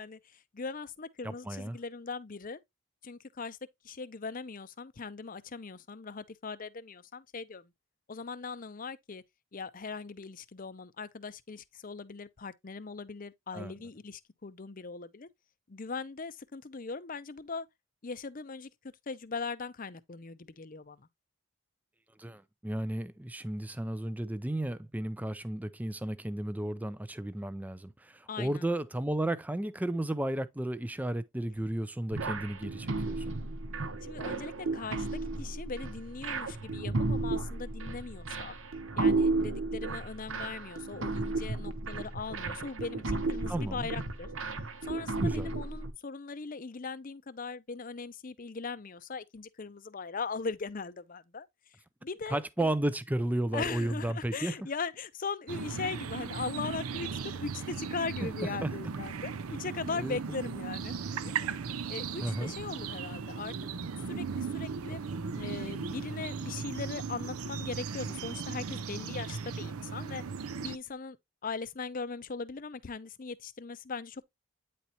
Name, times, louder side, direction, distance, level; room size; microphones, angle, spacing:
voice 1, 0.0-2.6 3.0-3.6 3.8-7.7 8.1-9.2 9.5-15.3 15.7-17.7 18.0-18.7 19.1-21.1 28.3-28.7 34.0-38.6 39.0-44.3 44.8-51.5 52.0-52.7 53.5-61.3 61.9-63.5 64.1-65.0 65.3-70.2 70.6-71.2 71.4-74.2, left 4 dB, 40° left, 0.6 m, -39 dB
voice 2, 1.2-1.8 13.5-13.7 22.2-33.3 43.5-43.9 45.2-45.6 52.3-54.6 58.2-58.3 58.6-58.7 59.9-60.2 62.2-62.5, right 1 dB, 5° right, 0.4 m, -33 dB
sound 1, 32.1-45.9, right 3 dB, 60° right, 1.0 m, -33 dB
sound 2, 55.5-70.8, right 5 dB, 75° right, 0.6 m, -37 dB
9.3 x 4.2 x 2.9 m
head